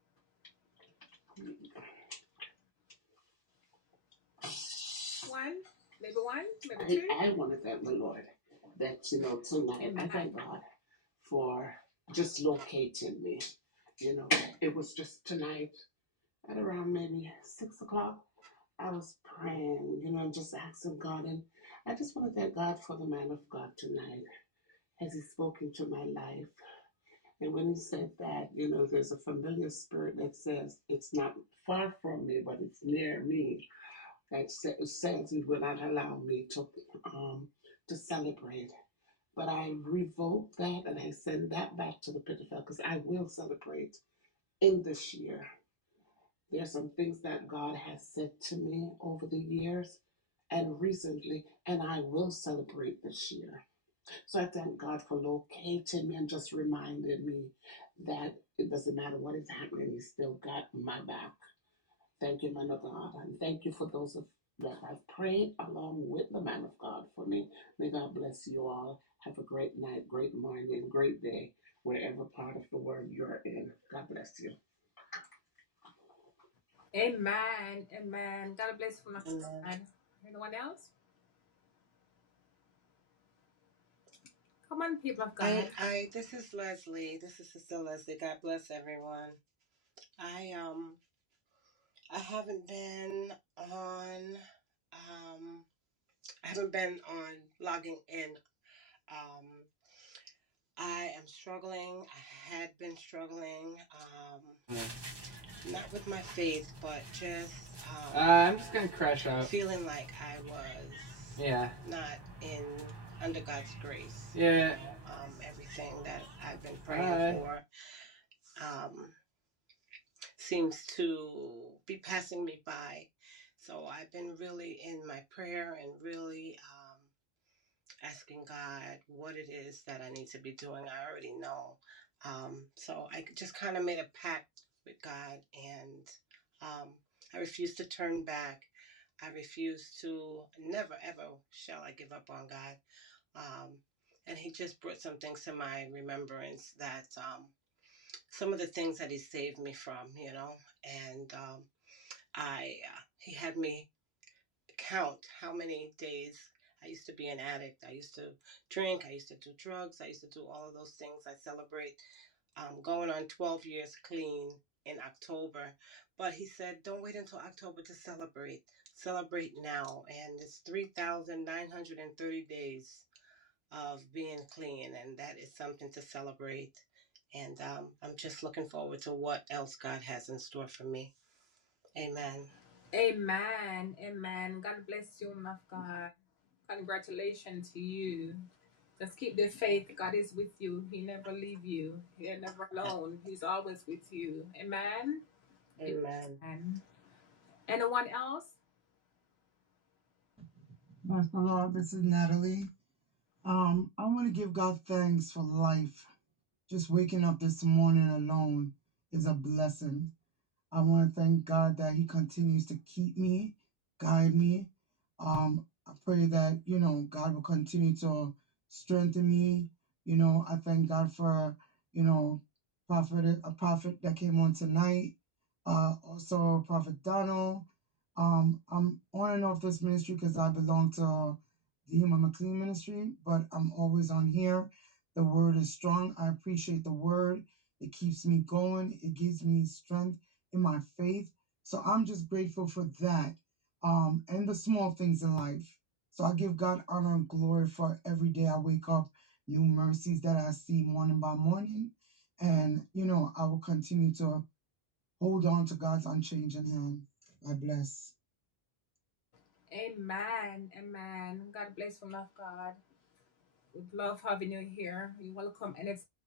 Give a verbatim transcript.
One, maybe one, maybe two. I, I want to thank the Lord that, you know, tonight, I thank God for just locating me. You know, it was just tonight at around maybe six o'clock. I was praying, you know, and just asking God. And I just want to thank God for the man of God tonight as he spoke into my life. And when he said that, you know, there's a familiar spirit that says it's not far from me, but it's near me. That says it will not allow me to um, to celebrate. But I revoke that and I send that back to the pit of hell because I will celebrate in this year. There are some things that God has said to me over the years and recently, and I will celebrate this year. So I thank God for locating me and just reminded me that it doesn't matter what is happening, He still got my back. Thank you, man of God, and thank you for those of, that have prayed along with the man of God for me. May God bless you all. Have a great night, great morning, great day, wherever part of the world you're in. God bless you. Amen. Amen. God bless you, my friend. Anyone else? Come on, people of God. I, I, this is Leslie. This is Sister Leslie. God bless everyone. I um. I haven't been on, um, I haven't been on logging in. Um, I am struggling. I had been struggling, um, not with my faith, but just, um, uh, I'm just going to crash out. Feeling like I was yeah. not in, under God's grace. Yeah. Um, everything that I've been praying Bye. for, um, seems to be passing me by. So I've been really in my prayer and really um, asking God what it is that I need to be doing. I already know. Um, so I just kind of made a pact with God, and um, I refuse to turn back. I refuse to, never ever shall I give up on God. Um, and He just brought some things to my remembrance that um, some of the things that He saved me from, you know, and um, I, uh, He had me count how many days I used to be an addict. I used to drink. I used to do drugs. I used to do all of those things. I celebrate um, going on twelve years clean in October. But He said, don't wait until October to celebrate. Celebrate now. And it's three thousand nine hundred thirty days of being clean. And that is something to celebrate. And um, I'm just looking forward to what else God has in store for me. Amen. Amen. Amen. God bless you, man of God. Congratulations to you. Just keep the faith. God is with you. He never leave you. You're never alone. He's always with you. Amen. Amen. Amen. Anyone else? Bless the Lord. This is Natalie. Um, I want to give God thanks for life. Just waking up this morning alone is a blessing. I want to thank God that He continues to keep me, guide me. Um, I pray that, you know, God will continue to strengthen me. You know, I thank God for, you know, prophet, a prophet that came on tonight. Uh, also Prophet Donald. Um, I'm on and off this ministry because I belong to the Human McLean ministry, but I'm always on here. The word is strong. I appreciate the word. It keeps me going. It gives me strength in my faith. So I'm just grateful for that. Um, and the small things in life. So I give God honor and glory for every day I wake up, new mercies that I see morning by morning. And, you know, I will continue to hold on to God's unchanging hand. God bless. Amen. Amen. God bless you, my God. We'd love having you here. You're welcome. And it's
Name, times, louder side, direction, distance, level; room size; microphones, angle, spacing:
voice 1, 1.4-2.5 4.4-5.3 6.8-8.3 8.6-10.7 11.3-11.8 12.1-13.5 14.0-15.8 16.5-18.2 18.8-24.4 25.0-26.8 27.4-38.8 39.4-43.9 44.6-45.5 46.5-50.0 50.5-53.6 54.0-61.3 62.2-64.2 64.6-68.9 69.2-71.5 71.8-74.5 75.0-75.3, left 1 dB, 20° left, 1.2 m, -37 dB
voice 2, 5.3-5.6 6.0-7.2 9.8-10.3 76.9-79.2 79.6-79.8 80.2-80.8 84.7-85.7 182.9-186.1 186.7-188.5 189.0-195.2 196.4-196.8 197.4-198.4 259.7-262.7 263.7-266.0, left 6 dB, 85° left, 1.0 m, -37 dB
voice 3, 79.2-79.8 85.4-89.4 90.2-91.0 92.1-94.6 94.9-95.6 96.2-98.4 98.6-100.3 100.8-104.6 105.2-108.5 109.1-111.4 111.8-119.2 120.2-127.0 128.0-134.4 135.0-137.0 137.3-143.8 144.3-147.5 147.8-153.8 154.8-162.3 162.6-164.6 164.9-176.7 177.0-177.1 177.3-181.1 181.9-182.6 189.7-189.8 192.8-192.9 195.8-196.4, right 4 dB, 90° right, 1.1 m, -42 dB
sound 1, 104.7-117.5, right 3 dB, 25° right, 0.7 m, -34 dB
voice 4, 201.0-202.7 203.4-206.1 206.7-208.7 209.1-210.1 210.7-213.5 214.0-214.7 215.2-215.6 215.9-218.3 218.7-219.7 220.1-221.5 221.9-222.4 222.9-225.1 225.6-227.6 228.2-231.3 231.9-234.7 235.2-237.4 237.8-240.1 240.5-241.2 241.7-243.3 243.8-245.6 246.2-249.0 249.5-251.9 252.4-254.4 255.2-257.0 257.4-257.9, right 6 dB, 5° right, 1.1 m, -30 dB
3.2 x 2.7 x 2.7 m
omnidirectional pair, 1.0 m